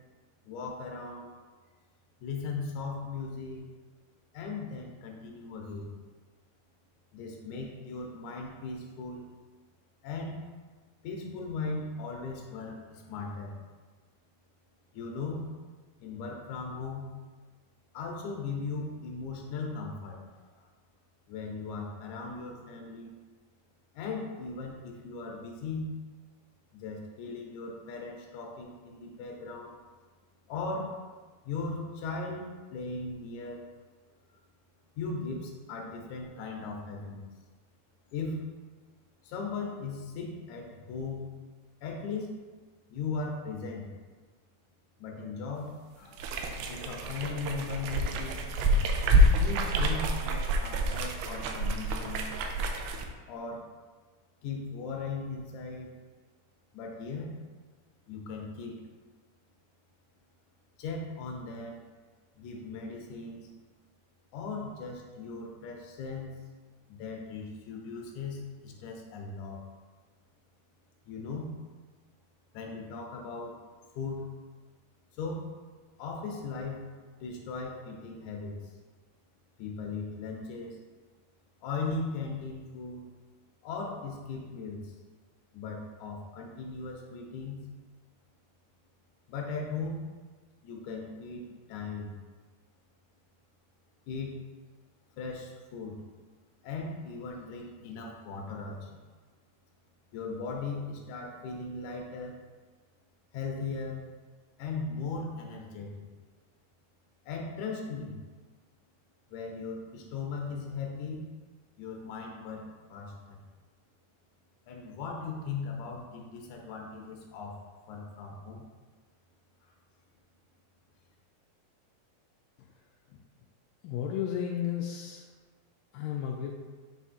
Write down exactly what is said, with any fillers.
walk around, listen soft music, and then continue again. This make your mind peaceful, and peaceful mind always work smarter. You know, in work from home also give you emotional comfort when you are around your family, and even if you are busy, just hearing your parents talking in the background or your child playing near you gives a different kind of happiness. If someone is sick at home, at least you are present. But in job, if a family member is sick, you don't answer for the email or keep worrying inside. But here, you can keep check on them, give medicines, or just your presence that reduces stress a lot. You know, when we talk about food, so office life destroy eating habits. People eat lunches, oily canteen food, or skip meals, but of continuous meetings. But at home, you can eat time, eat fresh food, and even drink enough water also. Your body start feeling lighter, healthier, and more energetic. And trust me, when your stomach is happy, your mind works faster. And what do you think about the disadvantages of work from home? What you're saying is, I am agree.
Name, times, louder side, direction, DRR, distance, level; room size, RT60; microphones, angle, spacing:
voice 1, 0.4-1.3 2.2-3.6 4.3-5.9 7.1-9.3 10.0-10.5 11.0-13.6 14.9-15.5 16.0-17.1 17.9-20.5 21.3-23.2 24.0-25.9 26.7-29.8 30.5-31.0 31.4-33.6 35.0-37.3 38.1-38.4 39.2-41.3 41.8-42.3 42.9-43.9 45.0-46.3 46.7-48.5 49.4-52.3 53.3-53.6 54.4-55.9 56.7-57.4 58.1-58.8 60.8-61.8 62.4-63.5 64.3-66.3 66.9-69.7 71.1-71.5 72.5-73.6 74.0-74.3 75.1-75.5 76.0-76.8 77.2-78.7 79.6-80.8 81.6-83.1 83.6-84.9 85.5-87.6 89.3-90.0 90.6-92.2 94.1-94.4 95.2-96.0 96.6-99.0 100.1-102.3 103.3-104.0 104.6-106.1 107.2-108.2 109.3-111.2 111.8-112.6 112.9-113.4 114.7-117.6 117.9-118.6, left 4 dB, 70° left, 0 dB, 2.0 m, -38 dB
sound 1, 46.1-53.1, equal, 85° right, 2.6 m, -27 dB
voice 2, 123.8-125.2 125.9-126.5, left 9 dB, 85° left, 0 dB, 1.9 m, -33 dB
8.4 x 3.6 x 4.3 m, 1.4 s
omnidirectional pair, 4.4 m